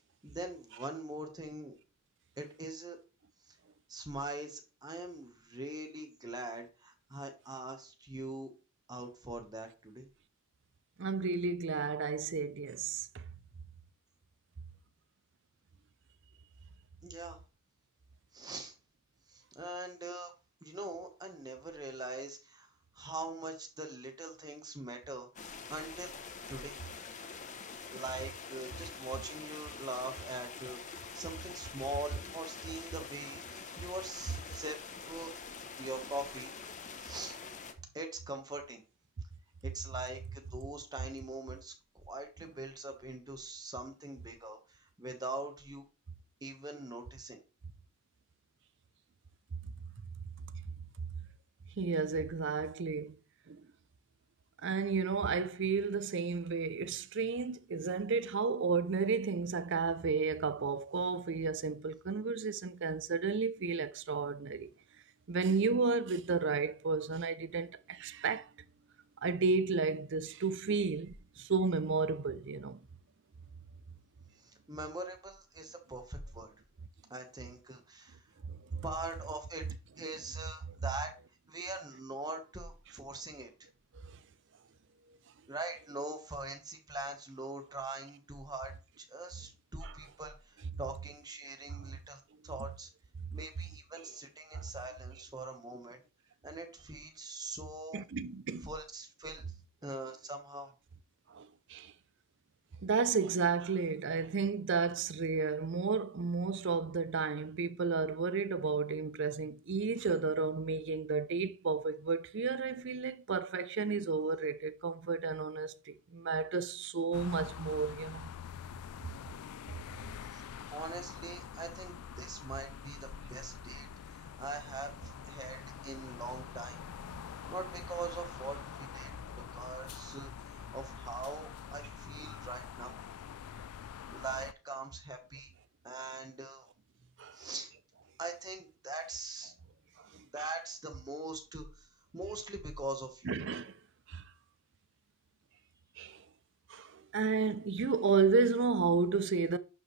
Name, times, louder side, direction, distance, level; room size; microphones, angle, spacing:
voice 1, 0.2-1.8 2.4-3.0 3.5-3.6 3.9-8.5 8.9-10.1 17.0-17.4 18.3-18.7 19.3-20.3 20.6-22.7 23.0-26.1 26.5-26.8 27.9-30.8 31.1-34.8 35.1-35.3 35.8-36.5 37.0-37.4 37.9-38.8 39.6-45.8 46.4-47.4 74.4-76.5 77.1-78.2 78.8-79.7 80.0-81.1 81.5-83.7 85.5-92.9 93.3-96.0 96.4-98.0 98.6-99.4 99.8-100.7 120.3-123.9 124.2-126.8 127.5-129.1 129.5-133.0 134.1-135.5 135.8-136.7 137.3-137.7 138.2-139.5 140.3-141.9 142.1-143.3, right 2 dB, 20° right, 1.2 m, -42 dB
voice 2, 11.0-13.2 51.8-53.2 53.5-53.6 54.6-64.7 65.3-68.5 69.2-72.8 78.5-78.8 83.9-84.2 89.8-90.0 91.7-91.9 94.5-94.7 97.9-98.7 101.3-101.9 102.8-118.3 137.2-137.5 140.0-140.5 143.2-143.8 144.1-144.2 146.0-146.3 146.7-149.6, right 4 dB, 55° right, 0.5 m, -32 dB
sound 1, 25.4-37.7, left 5 dB, 35° left, 0.8 m, -46 dB
sound 2, 117.1-134.5, left 7 dB, 85° left, 0.4 m, -46 dB
11.0 x 5.2 x 3.2 m
head